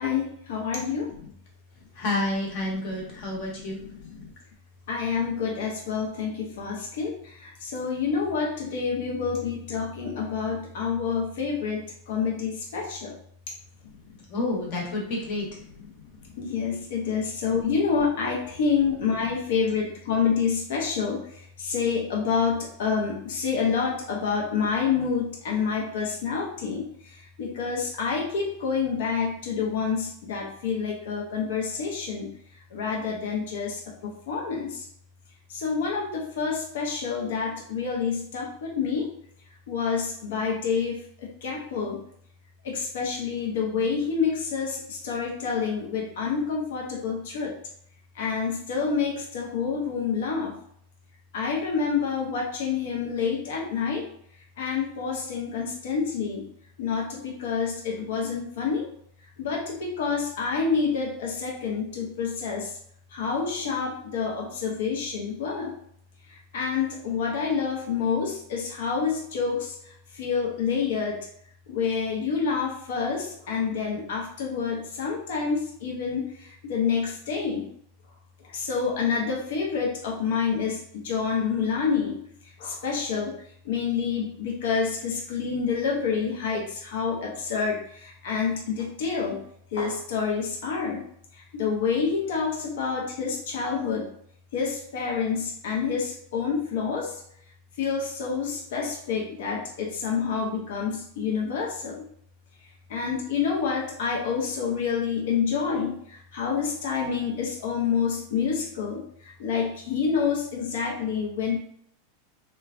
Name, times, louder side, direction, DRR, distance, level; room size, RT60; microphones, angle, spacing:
voice 1, 0.0-1.3 3.1-4.3 4.9-13.1 13.9-14.2 15.9-16.0 16.3-34.8 35.5-39.1 39.7-42.0 42.6-47.6 48.1-50.6 51.3-54.1 54.6-56.4 56.8-58.9 59.4-62.8 63.1-65.7 66.3-71.2 71.7-77.7 78.4-83.4 83.6-89.4 89.7-91.0 91.3-94.1 94.5-97.2 97.8-102.0 102.9-111.6, left 6 dB, 75° left, -1 dB, 0.7 m, -28 dB
voice 2, 1.9-3.8 14.3-15.6, left 2 dB, 50° left, -2 dB, 1.0 m, -29 dB
3.0 x 2.2 x 2.4 m, 0.66 s
supercardioid pair, 155°, 0 cm